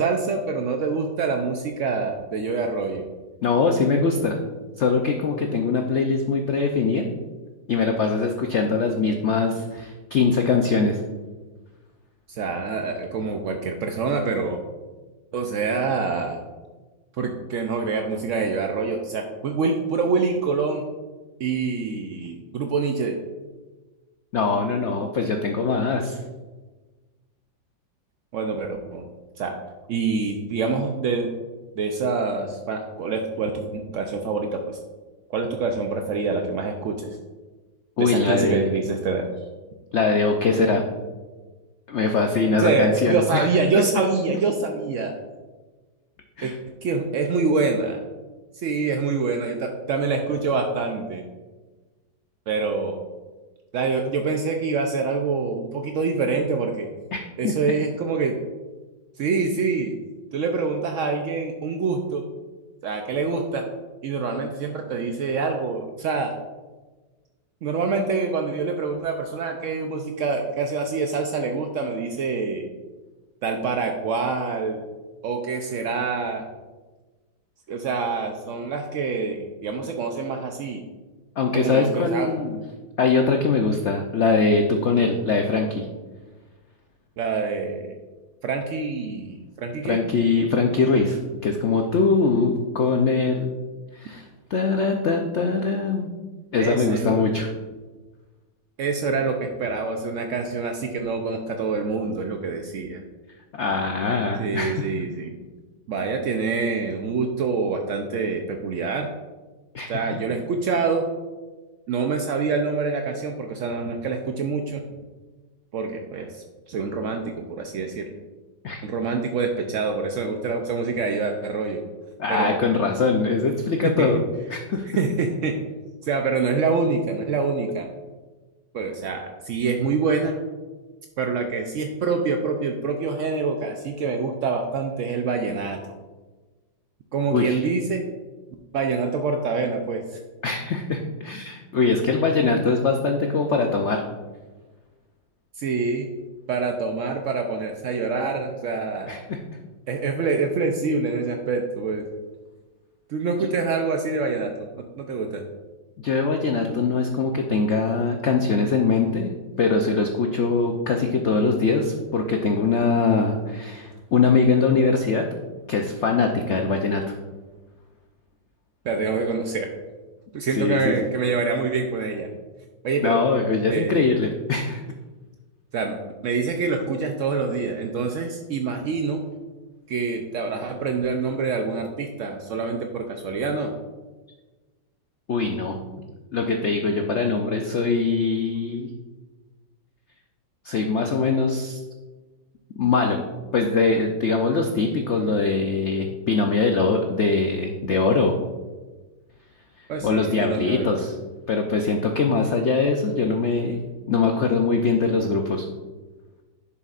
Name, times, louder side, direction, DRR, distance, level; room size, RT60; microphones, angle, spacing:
voice 1, 0.0-3.1 12.3-14.6 15.3-16.4 17.2-20.9 21.4-23.2 28.3-29.1 29.4-29.6 29.9-31.3 31.8-34.8 35.3-37.2 38.0-39.3 42.6-45.1 46.4-46.5 46.8-48.0 48.5-51.2 52.5-53.0 53.7-56.9 57.4-58.3 59.2-59.9 60.3-62.2 62.8-63.6 64.0-66.3 67.6-72.7 73.4-74.8 75.2-76.5 77.7-80.8 81.5-82.4 87.2-87.9 88.4-90.0 96.6-97.2 98.8-103.0 104.4-105.3 105.9-109.1 109.9-111.1 111.9-114.8 115.7-118.2 118.8-121.8 122.3-122.6 124.0-124.1 125.0-125.6 126.0-127.9 128.7-130.3 131.2-135.8 137.1-138.0 138.7-140.2 145.6-146.1 146.5-149.1 149.9-152.1 153.1-155.4 168.8-169.7 170.3-172.3 172.8-173.2 173.7-174.1 175.7-176.0 176.2-179.2 179.9-183.7 199.9-201.0, right 4 dB, 75° right, 3 dB, 0.7 m, -26 dB
voice 2, 3.4-4.4 4.8-7.0 7.7-11.0 24.3-26.2 38.0-38.8 39.9-40.8 41.9-43.4 46.4-46.6 57.1-57.5 81.4-82.6 83.0-85.9 89.8-93.5 93.9-96.1 96.5-97.5 103.5-104.9 109.7-110.1 118.6-118.8 122.2-124.9 137.3-137.6 140.4-144.0 149.1-149.4 156.0-159.3 159.6-165.2 165.7-167.1 170.5-171.1 173.0-174.8 185.3-185.8 186.3-188.9 190.6-191.8 192.8-193.2 193.5-198.3 199.8-201.1 201.5-203.8 204.1-205.6, left 4 dB, 85° left, 3 dB, 0.6 m, -22 dB
10.5 x 7.2 x 2.4 m, 1.3 s
omnidirectional pair, 2.0 m